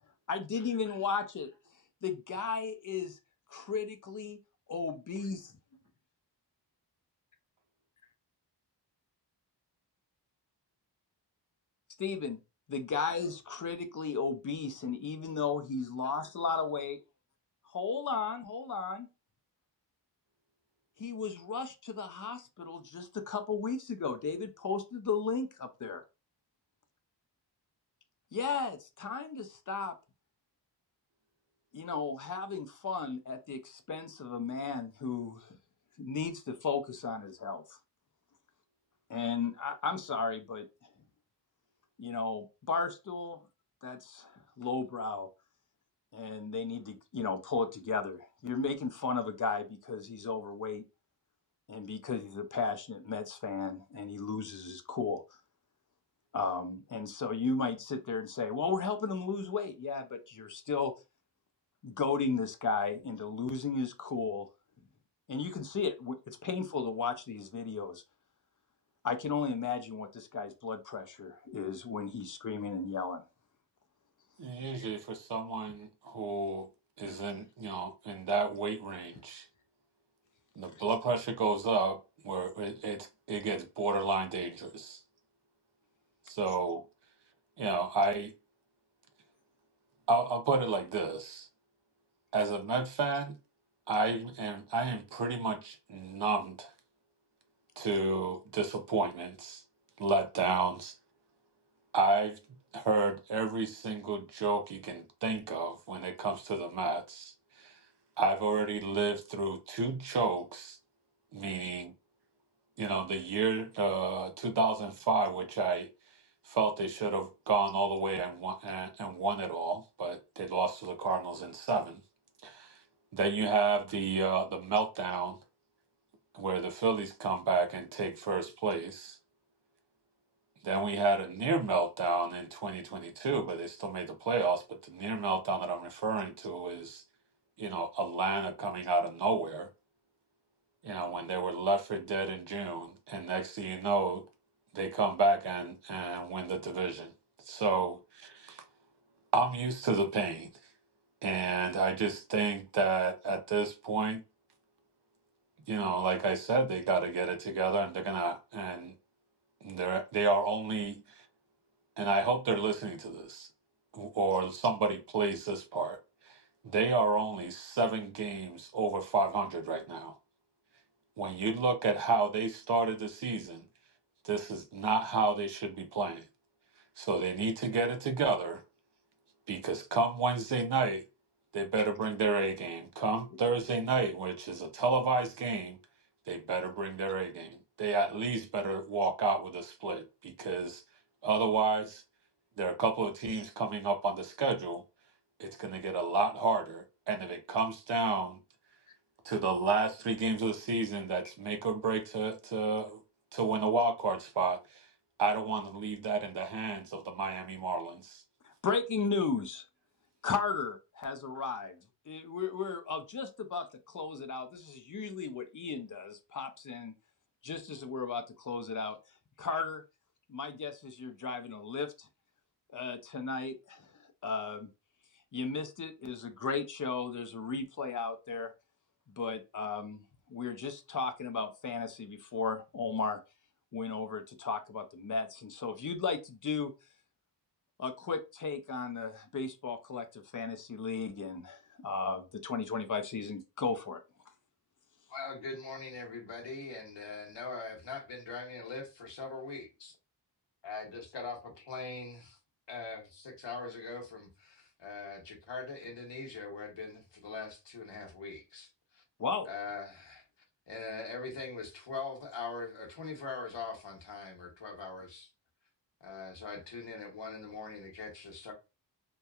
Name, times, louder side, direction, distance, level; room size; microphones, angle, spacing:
voice 1, 0.3-1.5 2.0-3.2 3.5-4.4 4.7-5.4 12.0-12.4 12.7-17.0 17.7-19.1 21.0-26.0 28.3-29.9 31.7-35.6 36.0-37.8 39.1-40.6 42.0-43.4 43.8-45.3 46.1-50.8 51.7-55.2 56.3-60.9 61.8-64.5 65.3-68.0 69.0-73.2 74.7-74.9 77.1-77.2 80.6-80.9 111.6-111.8 181.8-181.9 208.4-209.6 210.2-211.8 212.1-216.9 217.4-219.0 219.4-219.8 220.3-222.1 222.7-223.9 224.2-224.7 225.3-228.5 229.2-230.0 230.3-233.2 233.7-236.7 237.8-244.0 259.2-259.5, left 5 dB, 45° left, 0.5 m, -35 dB
voice 2, 74.4-76.7 77.0-79.4 80.6-85.0 86.3-86.8 87.6-88.3 90.1-91.5 92.3-93.4 93.9-96.7 97.8-99.6 100.0-100.9 101.9-102.4 102.7-107.7 108.2-110.8 111.3-111.9 112.8-115.9 116.5-122.0 122.4-122.7 123.1-125.4 126.3-129.2 130.6-137.0 137.6-139.7 140.8-144.2 144.7-147.1 147.5-148.6 149.3-150.5 151.2-154.2 155.7-158.9 159.6-161.0 162.0-163.5 163.9-166.0 166.6-170.2 171.2-173.7 174.2-176.2 177.0-178.6 179.5-181.0 181.5-185.8 186.3-190.8 191.2-192.0 192.6-194.8 195.4-198.4 199.2-203.0 203.3-204.6 205.2-208.2, right 3 dB, 70° right, 0.6 m, -31 dB
voice 3, 245.1-250.0 250.6-252.4 252.7-259.0 259.4-260.2 260.7-265.3 266.0-268.5, left 4 dB, 75° left, 1.0 m, -42 dB
2.8 x 2.2 x 2.3 m
wide cardioid pair, 80°, 43 cm